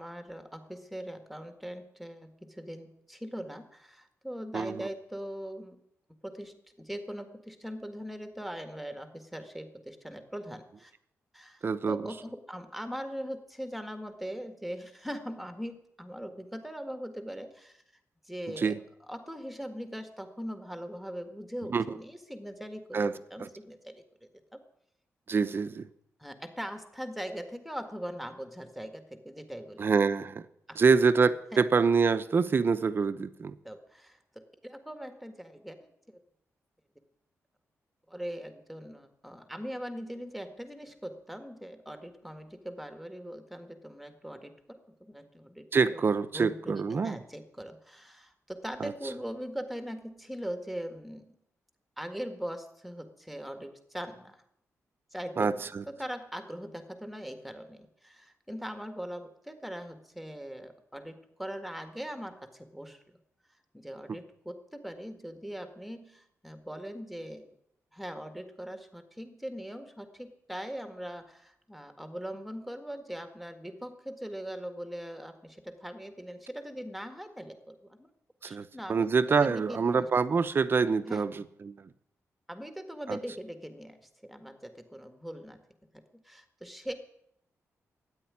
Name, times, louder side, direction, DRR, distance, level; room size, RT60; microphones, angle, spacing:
voice 1, 0.0-5.8 6.2-10.9 11.3-17.8 18.2-18.8 19.1-24.0 24.5-24.6 26.2-29.9 30.7-30.8 33.6-36.2 38.1-46.0 46.3-51.4 52.0-54.4 55.1-63.0 63.7-67.6 67.9-78.1 78.4-80.4 81.1-81.5 82.5-85.6 85.9-86.9, equal, ahead, 7 dB, 1.8 m, -41 dB
voice 2, 4.5-4.9 11.6-12.1 18.6-18.8 21.7-22.0 22.9-23.1 23.4-23.5 25.3-25.9 29.8-30.4 30.8-33.5 45.7-47.2 48.8-48.9 55.4-55.8 78.4-81.9 83.1-83.2, right 5 dB, 45° right, 12 dB, 0.8 m, -26 dB
13.0 x 9.7 x 9.7 m, 0.73 s
wide cardioid pair, 115°, 5 cm